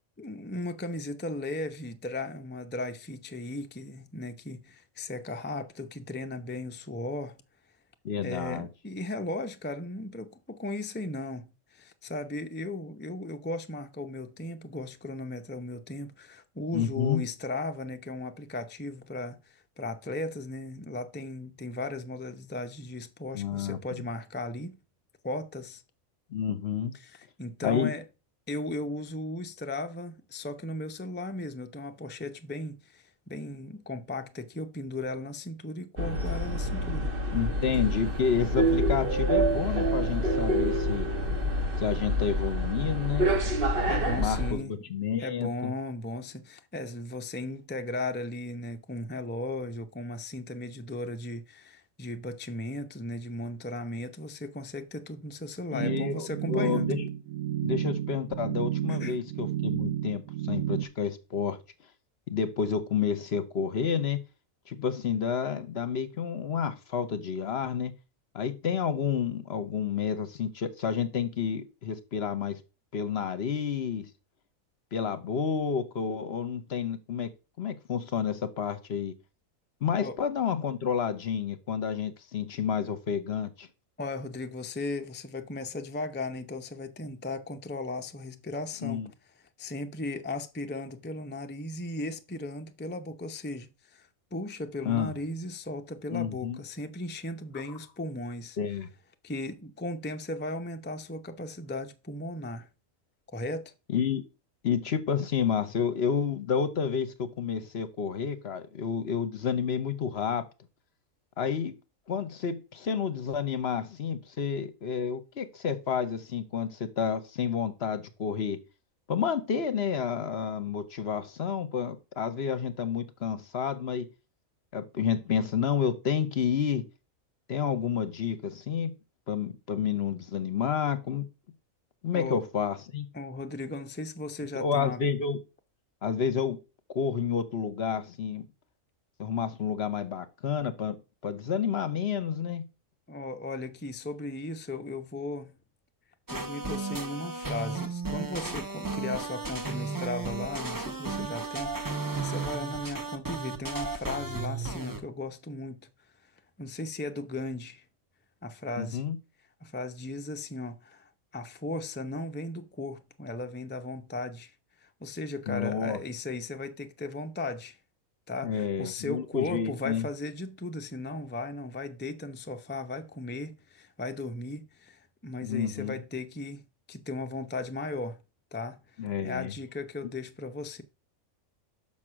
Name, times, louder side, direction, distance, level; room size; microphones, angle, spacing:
voice 1, 0.2-7.4 8.2-24.8 25.2-25.8 27.0-28.0 28.5-37.1 43.9-44.8 45.2-56.9 58.9-59.2 80.0-80.2 84.0-89.1 89.6-98.6 99.2-102.7 103.3-103.7 132.1-132.4 133.1-135.0 143.1-145.6 146.3-155.9 156.6-157.8 158.4-159.0 159.6-164.5 164.8-167.8 168.3-178.2 178.5-178.9 179.2-180.8, left 2 dB, 15° left, 0.3 m, -36 dB
voice 2, 8.0-8.7 16.7-17.2 23.3-23.8 26.3-26.9 27.6-27.9 37.3-41.1 41.8-43.3 44.2-45.7 55.7-57.0 57.6-60.2 60.5-61.6 62.3-64.2 64.7-67.9 68.3-72.6 72.9-74.1 74.9-77.3 77.6-79.1 79.8-83.7 88.8-89.1 94.8-95.1 96.1-96.6 98.6-98.9 103.9-104.2 104.6-110.4 111.4-111.7 112.1-118.6 119.1-124.1 124.7-126.8 127.5-128.9 129.3-131.3 132.0-133.1 134.6-135.4 136.0-136.6 136.9-138.5 139.2-141.0 141.2-142.6 158.8-159.2 165.5-166.0 168.4-170.1 175.4-175.9 179.0-179.5, left 7 dB, 55° left, 0.9 m, -30 dB
sound 1, 36.0-44.5, right 1 dB, 45° right, 1.1 m, -27 dB
sound 2, 55.8-60.9, right 12 dB, 70° right, 1.1 m, -31 dB
Leitmotif for a character or something, 146.3-155.0, right 3 dB, 15° right, 0.9 m, -34 dB
6.1 x 5.9 x 6.2 m
omnidirectional pair, 1.5 m